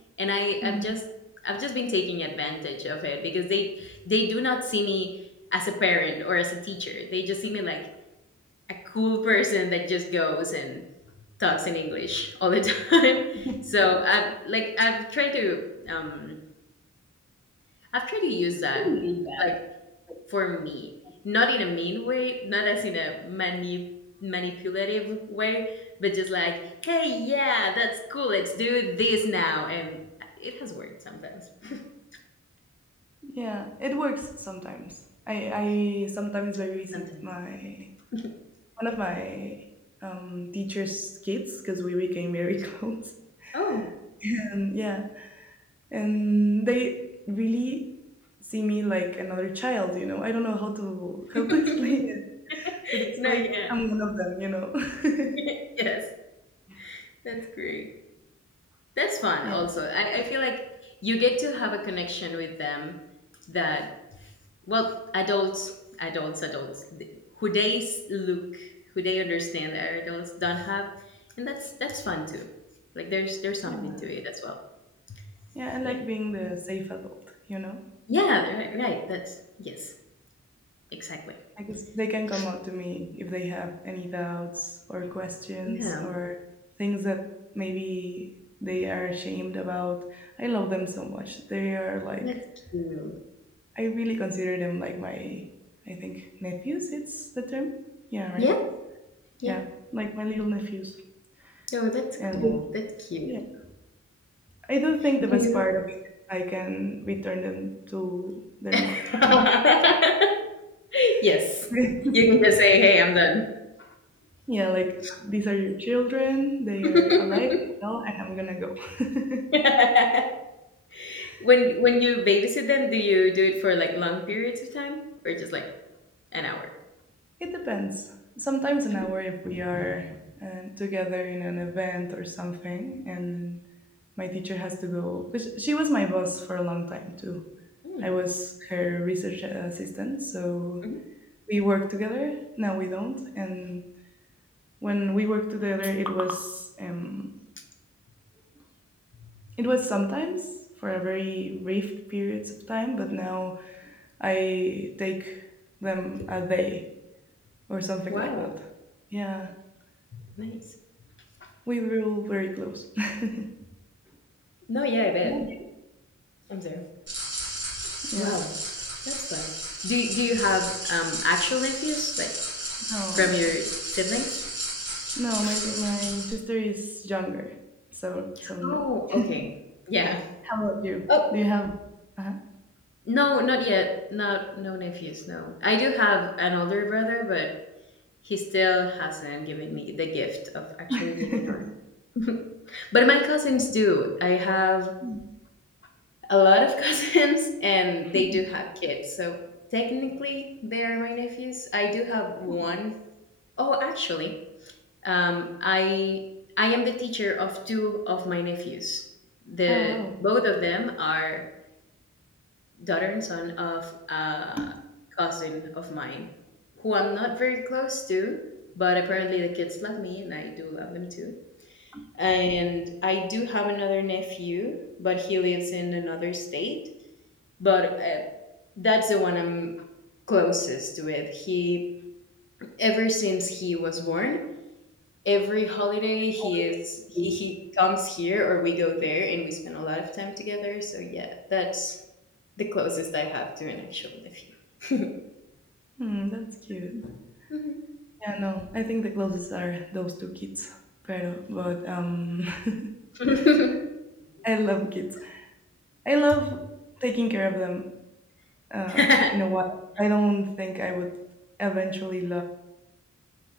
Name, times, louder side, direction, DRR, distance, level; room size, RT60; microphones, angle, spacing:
voice 1, 0.2-1.0 1.4-5.1 5.5-7.8 8.9-10.8 11.4-13.5 13.7-16.4 17.9-18.9 19.4-19.5 20.3-20.9 21.2-23.8 24.2-26.6 26.8-30.0 30.4-31.8 36.9-37.1 38.1-38.3 43.5-43.9 51.3-51.9 52.5-53.7 55.8-56.0 56.8-57.9 59.0-60.6 61.0-63.0 63.5-63.9 64.7-67.1 67.4-70.9 71.4-72.5 73.0-74.6 75.8-76.0 78.1-79.9 81.0-81.2 82.3-82.4 85.6-86.1 92.2-92.4 92.7-93.2 98.4-98.6 99.4-99.6 101.7-102.1 102.3-102.6 103.0-103.3 105.3-105.6 108.7-110.4 110.9-111.7 112.1-113.5 113.8-113.9 116.8-117.6 119.5-120.3 120.9-125.6 126.3-126.7 128.9-129.1 137.8-138.1 140.8-141.0 158.1-158.5 160.4-160.6 164.7-165.4 166.5-166.8 168.1-168.5 169.1-169.5 169.8-172.3 173.1-174.4 175.4-175.6 178.4-179.4 179.9-180.3 181.1-181.3 183.1-187.5 188.2-190.6 191.0-191.6 192.2-192.4 192.7-194.9 196.3-199.4 199.7-202.9 203.6-204.3 204.6-204.7 205.0-206.2 206.6-209.0 209.5-211.4 212.8-214.6 215.2-216.3 216.8-218.4 218.8-221.3 222.2-226.8 227.6-228.2 228.8-229.7 230.3-231.8 232.6-234.4 235.3-236.8 237.2-242.0 242.6-244.4 244.8-245.1 247.0-247.1 247.5-247.8 253.2-253.7 258.9-259.3, left 3 dB, 40° left, 4 dB, 0.4 m, -25 dB
voice 2, 18.7-19.5 33.2-34.9 35.3-37.9 38.8-39.6 40.0-43.0 43.4-43.9 44.2-45.6 45.9-47.0 47.3-47.9 48.5-55.4 56.7-56.8 57.3-57.5 59.4-59.6 60.1-60.2 73.7-74.0 75.5-77.0 77.5-77.8 81.6-86.4 86.8-87.2 87.5-88.2 88.6-92.4 93.8-95.4 95.9-97.7 98.1-98.6 99.4-99.6 99.9-101.0 101.4-101.6 102.2-102.5 103.2-103.4 104.7-105.8 106.3-108.3 108.6-108.9 109.3-109.4 111.7-112.2 114.5-117.5 117.8-119.5 121.2-121.5 127.4-128.1 128.4-133.6 134.2-137.4 138.0-140.8 141.5-143.8 144.8-147.3 149.6-150.5 150.8-155.4 155.8-156.8 157.7-158.5 159.1-159.5 161.7-163.5 165.2-165.5 168.1-168.4 172.9-173.4 175.2-177.5 177.9-179.2 180.4-181.7 182.2-182.4 190.9-191.6 195.0-195.2 198.1-198.4 202.5-202.6 209.7-210.1 214.6-214.7 221.9-222.0 236.4-236.6 237.1-237.3 238.4-238.5 246.0-247.1 248.2-250.8 251.0-252.9 253.3-253.4 254.4-255.5 256.1-256.6 257.0-257.8 258.7-259.1 259.3-259.6 260.0-261.1 261.6-262.4, equal, 5° right, 2 dB, 0.6 m, -29 dB
sound 1, 167.1-176.3, right 1 dB, 40° right, 1.4 m, -33 dB
4.4 x 4.0 x 2.6 m, 0.92 s
wide cardioid pair, 50°, 30 cm